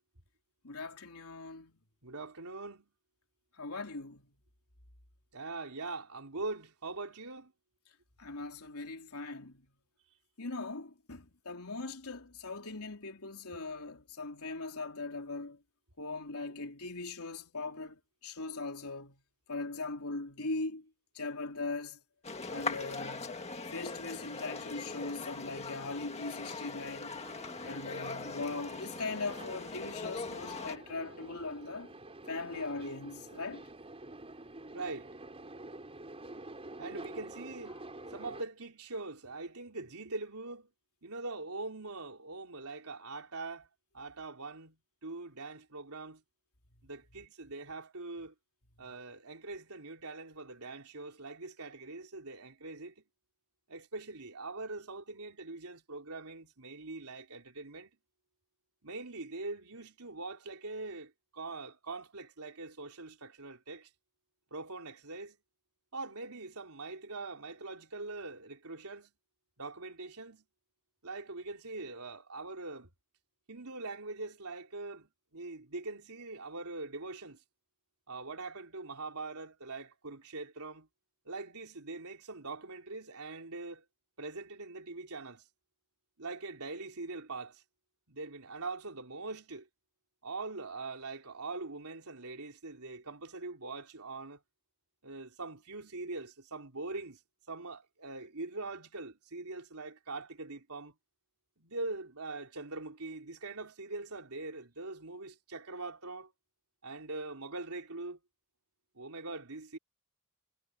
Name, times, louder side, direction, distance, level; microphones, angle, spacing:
voice 1, 0.6-1.8 3.6-4.2 8.2-9.7 10.4-15.6 16.0-19.2 19.5-20.9 21.1-22.0 22.5-23.4 23.7-27.1 27.6-31.9 32.3-33.7, left 3 dB, 85° left, 3.5 m, -40 dB
voice 2, 2.0-2.9 5.3-7.5 34.7-35.1 36.8-37.8 38.1-40.7 41.0-43.7 43.9-46.2 46.8-48.3 48.8-52.9 53.7-57.9 58.8-63.9 64.5-65.4 65.9-69.1 69.6-70.4 71.0-72.9 73.5-77.4 78.1-80.9 81.2-83.8 84.2-85.4 86.2-87.6 88.1-89.7 90.2-94.4 95.0-97.2 97.5-100.9 101.6-106.3 106.8-108.2 108.9-109.8, right 3 dB, 85° right, 3.4 m, -42 dB
sound 1, 22.2-30.8, left 3 dB, 30° left, 1.8 m, -41 dB
sound 2, 27.1-38.4, right 2 dB, 25° right, 4.2 m, -48 dB
head